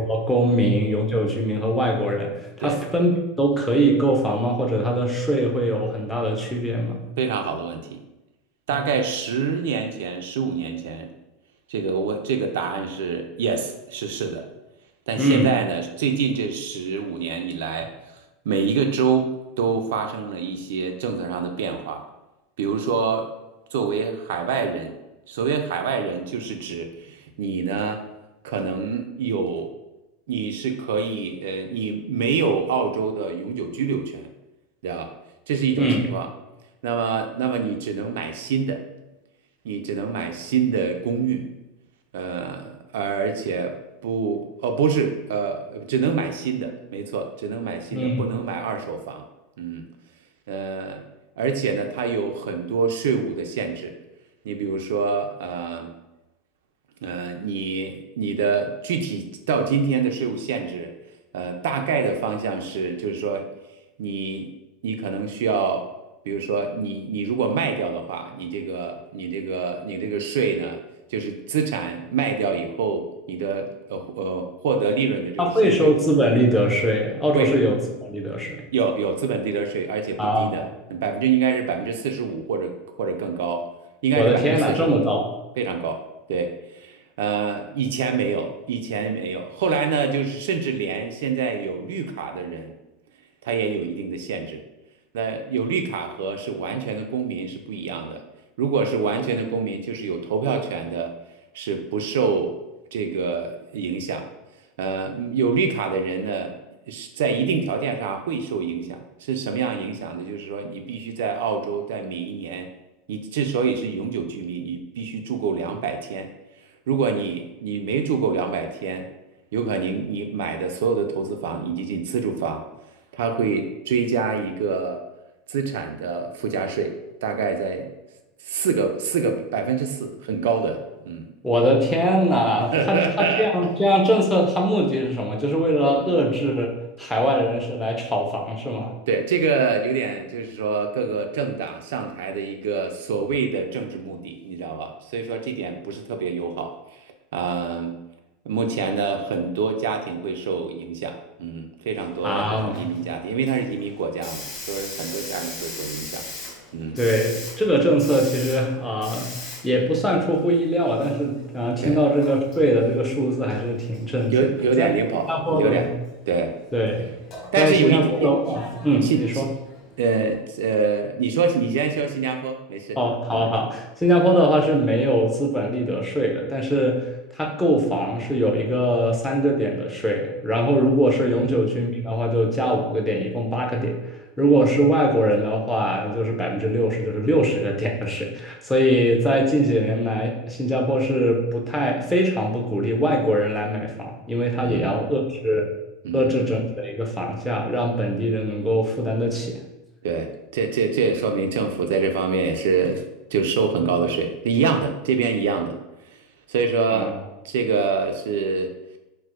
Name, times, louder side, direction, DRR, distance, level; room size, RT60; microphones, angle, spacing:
voice 1, 0.0-2.3 2.6-7.0 15.2-15.5 35.8-36.0 47.9-48.3 75.4-77.8 78.1-78.6 80.2-80.7 84.2-85.3 131.4-136.7 137.0-138.9 152.2-152.9 157.0-159.3 159.6-164.3 164.8-164.9 165.3-165.9 166.7-167.1 167.6-169.5 173.0-177.1 177.3-184.0 184.4-195.7 196.1-199.6 203.8-203.9 206.9-207.1, right 1 dB, 5° left, -1 dB, 0.4 m, -22 dB
voice 2, 7.2-8.1 8.7-11.1 11.7-14.5 15.1-17.9 18.5-22.0 22.6-23.3 23.7-24.9 25.3-28.0 28.4-29.7 30.3-34.3 34.8-35.1 35.5-36.3 36.8-38.8 39.6-41.5 42.1-43.8 44.0-49.2 49.6-49.9 50.5-51.0 51.4-53.9 54.4-55.9 57.0-60.9 61.3-63.5 64.0-64.5 64.8-65.8 66.3-70.8 71.1-75.9 77.3-77.5 78.7-83.7 84.0-84.9 85.6-86.0 86.3-92.8 93.4-94.6 95.1-98.2 98.6-101.1 101.5-102.6 102.9-104.3 104.8-106.5 106.9-112.7 113.1-116.3 116.9-119.1 119.5-122.6 123.1-125.0 125.5-126.9 127.2-127.9 128.5-130.8 131.1-131.3 132.7-133.5 135.9-136.2 139.1-146.7 147.3-148.0 148.5-156.2 156.7-157.0 161.8-162.0 164.3-165.9 166.3-166.5 167.5-168.6 169.0-169.4 170.0-173.0 173.3-173.4 181.3-181.6 194.6-195.0 196.0-196.3 200.0-203.0 203.3-205.8 206.5-207.1 207.4-208.7, right 5 dB, 85° right, 6 dB, 0.3 m, -25 dB
Hiss, 152.0-170.4, left 2 dB, 30° left, 0.9 m, -41 dB
4.3 x 2.0 x 2.4 m, 0.97 s
supercardioid pair, 180°, 0 cm